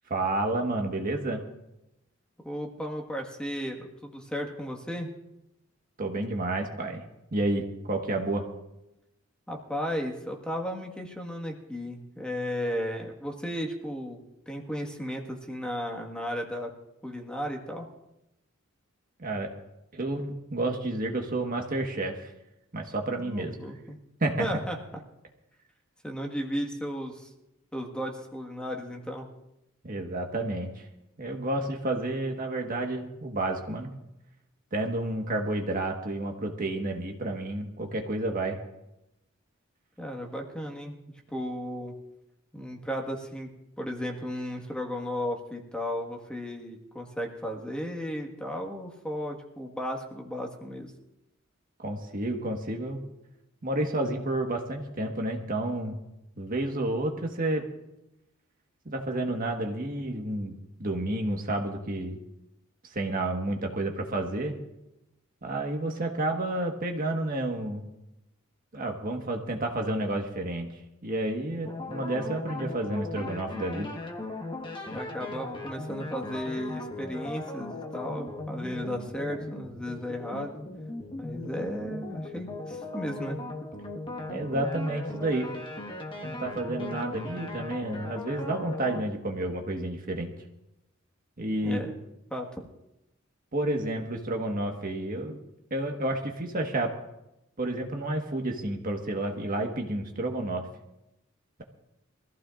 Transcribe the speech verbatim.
Fala, mano, beleza? Opa, meu parceiro, tudo certo com você? Tô bem demais, pai. E aí, qual que é a boa? Rapaz, eu tava me questionando aqui. é, você, tipo, tem conhecimento assim na, na área da culinária e tal? Cara, eu gosto de dizer que eu sou o MasterChef, mas só pra mim Ô, mesmo. louco. Você não divide seus, seus dotes culinários, então? Exatamente. Eu gosto de fazer, na verdade, o básico, mano. Tendo um carboidrato e uma proteína ali, pra mim, qualquer coisa vai. Cara, bacana, hein? Tipo, um prato assim, por exemplo, um estrogonofe e tal, você consegue fazer e tal, ou só, tipo, o básico do básico mesmo? Consigo, consigo. Eu morei sozinho por bastante tempo, né? Então, vez ou outra, você Você tá fazendo nada ali, um domingo, um sábado que sem na- muita coisa para fazer, aí você acaba pegando, né? Um, ah, vamos fa- tentar fazer um negócio diferente. E aí, uma dessas eu aprendi a fazer um estrogonofe da vida. E acaba começando a fazer experiências e tal. Às vezes dá certo, às vezes dá errado. Mas é, acho que é isso mesmo, né? É exatamente isso daí. Não tá fazendo nada ali também, às vezes dá vontade, né, de comer alguma coisinha diferente. E, É, fato. por exemplo, o estrogonofe aí, eu, eu, eu acho difícil achar, por exemplo, no iFood, assim, para você lá- ir lá e pedir um estrogonofe.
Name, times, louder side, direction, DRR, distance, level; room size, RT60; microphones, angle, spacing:
voice 1, 0.1-1.4 6.0-7.0 7.3-8.5 19.2-19.5 19.9-22.3 22.7-23.5 24.2-24.5 29.8-30.9 31.2-33.9 34.7-38.6 51.8-53.0 53.6-56.0 56.4-57.6 58.8-62.2 62.8-64.6 65.4-67.9 68.7-70.7 71.0-73.9 84.3-85.5 86.2-90.3 91.4-91.8 93.5-95.4 95.7-97.0 97.6-100.7, right 2 dB, 45° right, 3 dB, 1.5 m, -30 dB
voice 2, 2.4-5.1 9.5-14.2 14.5-16.7 17.0-17.9 23.2-24.0 24.4-24.8 26.0-27.3 27.7-29.2 40.0-40.9 41.3-41.9 42.5-43.5 43.8-50.9 74.9-80.6 81.2-83.4 91.6-91.9 92.3-92.7, equal, 5° left, 1 dB, 1.6 m, -34 dB
sound 1, 71.6-89.0, left 2 dB, 25° left, 1.3 m, -38 dB
23.5 x 15.0 x 2.5 m, 0.90 s
head